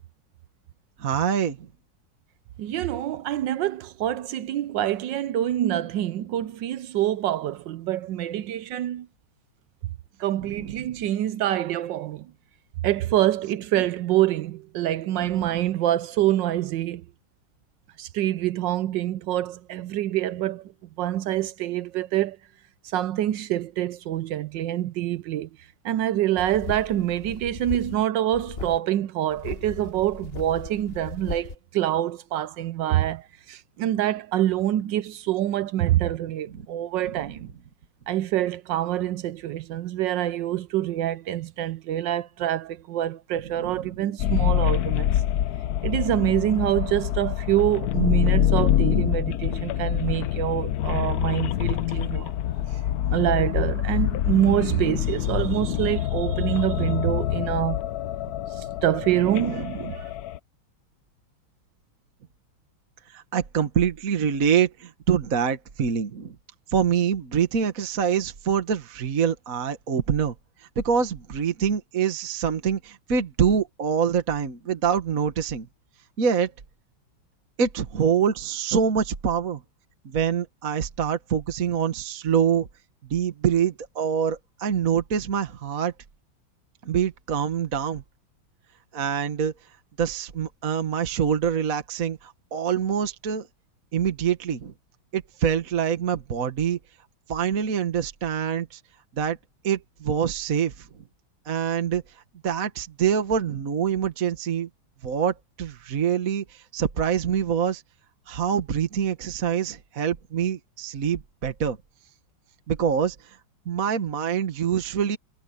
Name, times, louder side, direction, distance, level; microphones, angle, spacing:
voice 1, 1.0-1.7 10.9-11.0 37.2-37.3 59.2-59.9 63.1-66.4 66.7-70.3 70.8-75.7 76.2-76.5 77.6-79.6 80.1-82.7 83.1-85.9 86.9-88.0 88.9-89.5 90.0-93.5 93.9-94.7 95.1-96.8 97.3-98.8 99.2-99.4 99.6-100.7 101.5-102.0 102.4-104.7 105.0-107.8 108.3-111.8 112.7-113.2 113.7-115.2, right 7 dB, 45° right, 1.7 m, -25 dB
voice 2, 2.6-9.1 10.2-12.3 12.8-17.0 18.0-20.7 21.0-22.4 22.9-25.5 25.8-37.5 38.1-45.1 45.8-52.3 53.0-57.8 58.6-60.0, right 13 dB, 70° right, 1.3 m, -26 dB
sound 1, 26.4-28.0 28.3-28.8 29.3-31.6, left 4 dB, 40° left, 1.1 m, -37 dB
sound 2, 44.2-60.4, left 12 dB, 70° left, 0.9 m, -26 dB
omnidirectional pair, 2.2 m